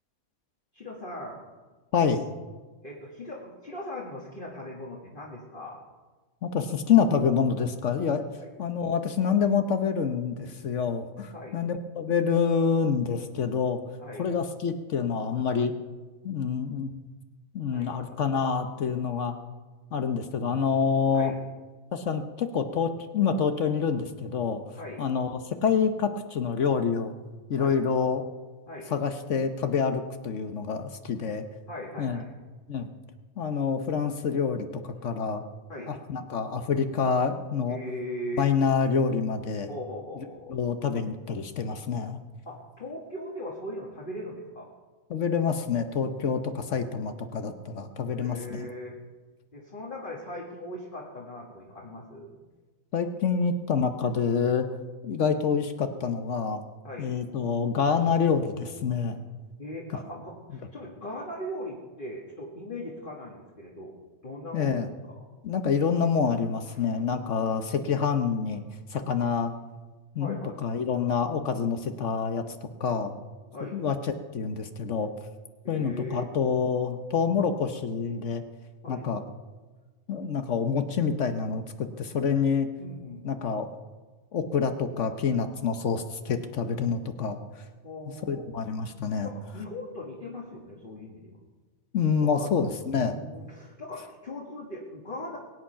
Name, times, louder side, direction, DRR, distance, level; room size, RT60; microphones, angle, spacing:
voice 1, 0.7-1.4 2.8-5.8 8.4-8.5 11.3-11.6 14.0-14.3 17.6-18.2 21.1-21.3 24.7-25.1 27.5-27.8 28.7-28.9 31.7-32.3 35.7-35.9 37.7-38.5 39.7-40.6 42.5-44.7 48.1-49.0 49.5-52.4 56.8-57.1 59.6-64.8 65.2-65.3 66.7-67.0 70.2-70.6 73.5-73.8 75.6-76.3 78.8-79.0 82.8-83.4 87.8-88.5 89.2-91.4 92.2-95.4, left 1 dB, 40° left, -4 dB, 2.1 m, -39 dB
voice 2, 1.9-2.2 6.4-8.2 8.6-13.8 14.2-15.7 16.2-16.9 17.5-19.4 19.9-21.3 21.9-24.6 25.0-27.1 27.5-28.2 28.9-31.4 32.0-32.2 32.7-32.9 33.4-35.4 35.9-37.8 38.4-39.7 40.5-42.2 45.1-48.7 52.9-54.7 55.0-56.6 57.0-59.2 64.5-64.9 65.4-68.6 68.9-69.5 70.1-73.1 73.7-75.1 75.7-78.4 78.9-79.2 80.1-82.7 83.2-83.7 84.3-87.4 88.3-89.3 91.9-93.2, left 6 dB, 60° left, 8 dB, 1.1 m, -27 dB
22.5 x 8.7 x 5.7 m, 1.3 s
omnidirectional pair, 1.5 m